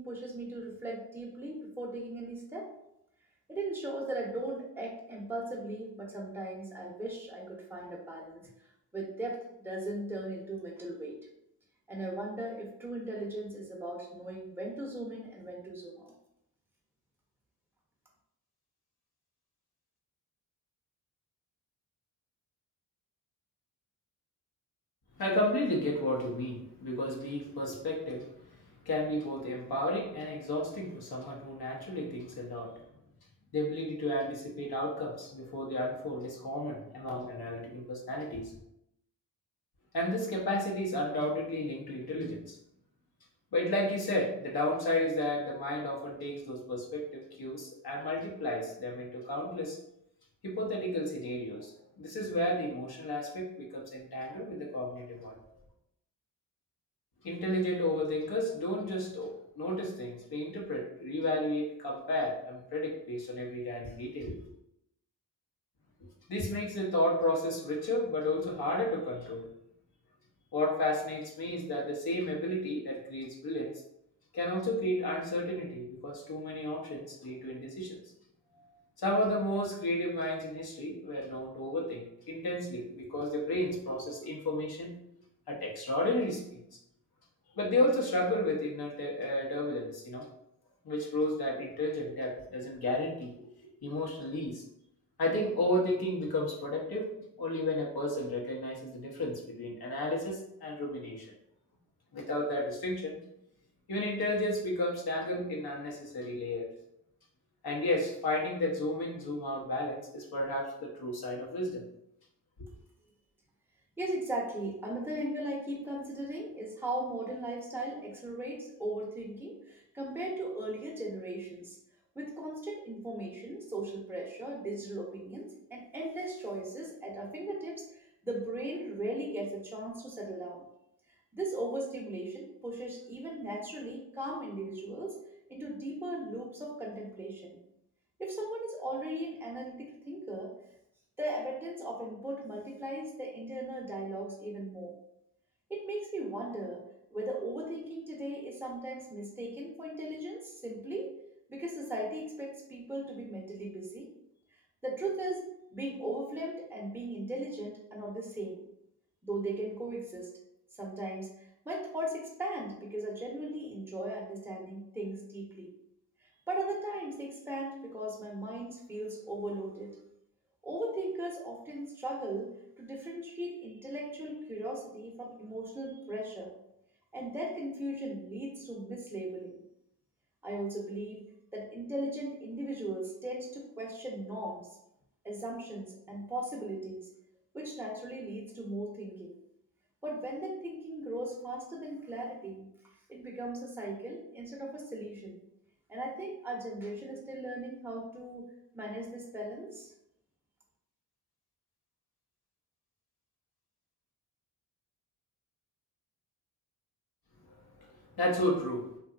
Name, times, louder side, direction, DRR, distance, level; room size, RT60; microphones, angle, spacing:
voice 1, 0.0-2.7 3.5-8.4 8.9-9.4 9.6-11.2 11.9-16.1 114.0-121.8 122.1-130.7 131.3-135.2 135.5-137.6 138.2-140.5 141.2-144.9 145.7-146.8 147.1-151.1 151.5-154.1 154.8-158.6 159.2-160.3 160.8-165.7 166.2-170.0 170.6-172.5 172.8-176.5 177.1-179.6 180.4-181.2 181.5-184.7 185.2-187.1 187.5-189.4 190.0-192.7 193.1-195.4 195.9-198.5 198.7-199.9, right 1 dB, 5° right, -2 dB, 0.8 m, -38 dB
voice 2, 25.2-28.3 28.8-32.8 33.5-38.6 39.9-42.6 43.5-49.8 50.4-55.4 57.2-64.5 66.3-69.5 70.5-73.8 74.3-78.0 78.5-78.6 79.0-85.0 85.5-86.8 87.5-90.3 90.8-93.5 93.8-94.6 95.2-97.1 97.4-101.3 102.1-103.2 103.9-106.7 107.6-111.8 207.8-208.9, left 1 dB, 55° left, -2 dB, 0.9 m, -33 dB
2.6 x 2.4 x 2.4 m, 0.80 s
supercardioid pair, 45°, 43 cm